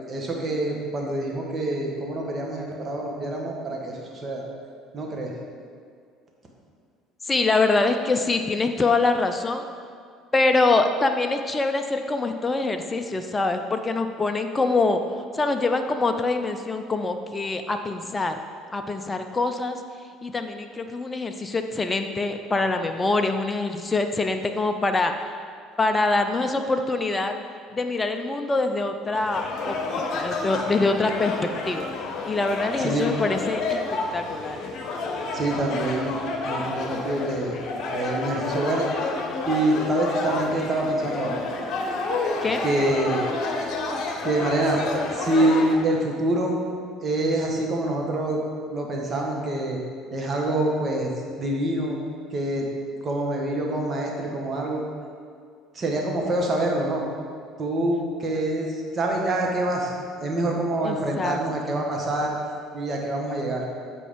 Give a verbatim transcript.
Eso que cuando dijimos que cómo nos veríamos en años parados, nos viéramos para que eso suceda, ¿no crees? Sí, la verdad es que sí, tienes toda la razón, pero también es chévere hacer como estos ejercicios, ¿sabes? Porque nos ponen como, o sea, nos llevan como a otra dimensión, como que a pensar, a pensar cosas y también creo que es un ejercicio excelente para la memoria, es un ejercicio excelente como para, para darnos esa oportunidad de mirar el mundo desde otra óptica, desde, desde otra perspectiva. Y la verdad el ejercicio sí me parece espectacular. Sí, también. Y sabes también que estaba pensando ¿Qué? Que, que Mariana, si el futuro es así como nosotros lo pensamos, que es algo pues divino, que como me vi yo como maestro y como algo, sería como feo saberlo, ¿no? Tú que sabes ya a qué vas, es mejor como enfrentarnos a qué va a pasar y a qué vamos a llegar.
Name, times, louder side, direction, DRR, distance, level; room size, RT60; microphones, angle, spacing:
voice 1, 0.1-4.4 4.9-5.3 32.8-33.1 35.3-36.2 36.4-37.6 37.9-38.9 39.5-41.4 42.6-43.3 44.2-44.8 45.1-46.6 47.0-48.4 48.7-49.8 50.1-51.1 51.4-52.0 52.3-52.7 53.0-54.8 55.7-57.0 57.6-62.4 62.7-63.6, right 1 dB, 35° right, 0 dB, 1.5 m, -26 dB
voice 2, 7.3-9.6 10.3-15.0 15.3-18.4 18.7-19.8 20.2-25.1 25.8-27.3 27.7-29.8 30.1-31.3 31.7-32.0 32.3-33.8 34.1-34.7 42.4-42.6 60.8-61.4, left 3 dB, 20° left, 6 dB, 0.5 m, -24 dB
sound 1, 29.1-45.8, left 3 dB, 50° left, 1.0 m, -30 dB
8.4 x 4.6 x 5.2 m, 2.1 s
figure-of-eight pair, 60°, 0 cm